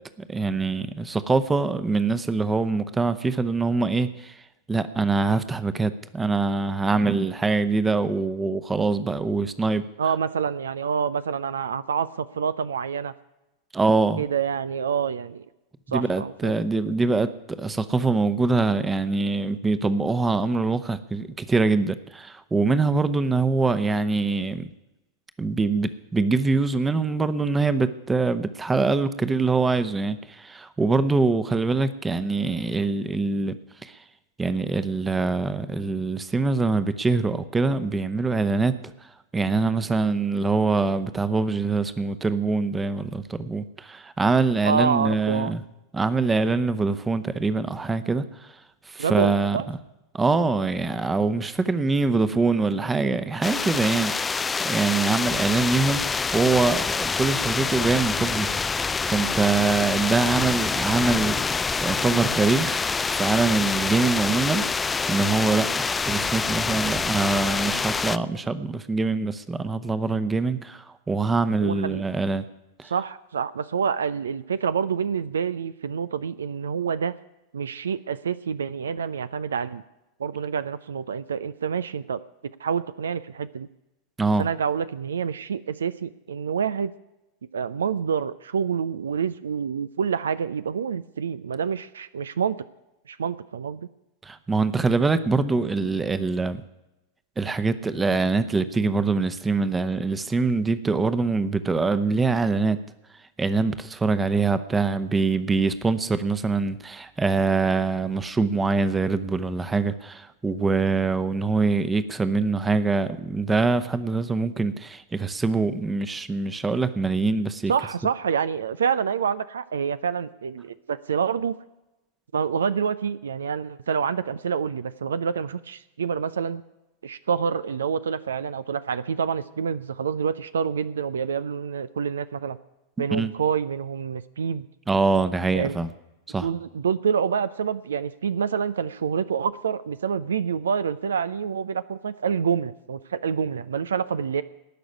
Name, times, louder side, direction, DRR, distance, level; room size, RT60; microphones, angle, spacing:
voice 1, 0.3-4.3 4.7-9.8 13.7-14.2 15.9-24.7 25.4-33.6 33.8-34.0 34.4-38.9 39.3-45.6 45.9-48.5 48.9-49.8 50.1-54.3 54.6-58.5 59.0-62.8 63.1-64.7 65.1-72.4 72.8-72.9 84.2-84.5 94.2-96.6 97.4-102.8 103.4-117.7 133.1-133.3 134.9-135.9 136.3-136.5, right 3 dB, 15° right, 12 dB, 1.0 m, -24 dB
voice 2, 10.0-13.1 14.2-15.4 15.9-16.5 44.6-45.5 49.0-49.7 71.6-72.0 72.8-77.1 77.5-79.8 80.2-82.2 82.6-83.7 84.4-86.9 87.5-92.6 93.1-93.9 117.7-121.6 122.3-126.6 127.0-132.6 133.0-134.7 135.5-135.8 136.4-144.4, right 7 dB, 70° right, 15 dB, 0.5 m, -27 dB
sound 1, 53.4-68.2, left 4 dB, 15° left, 0.5 m, -26 dB
19.0 x 6.3 x 9.8 m, 0.97 s
figure-of-eight pair, 90°, 0 cm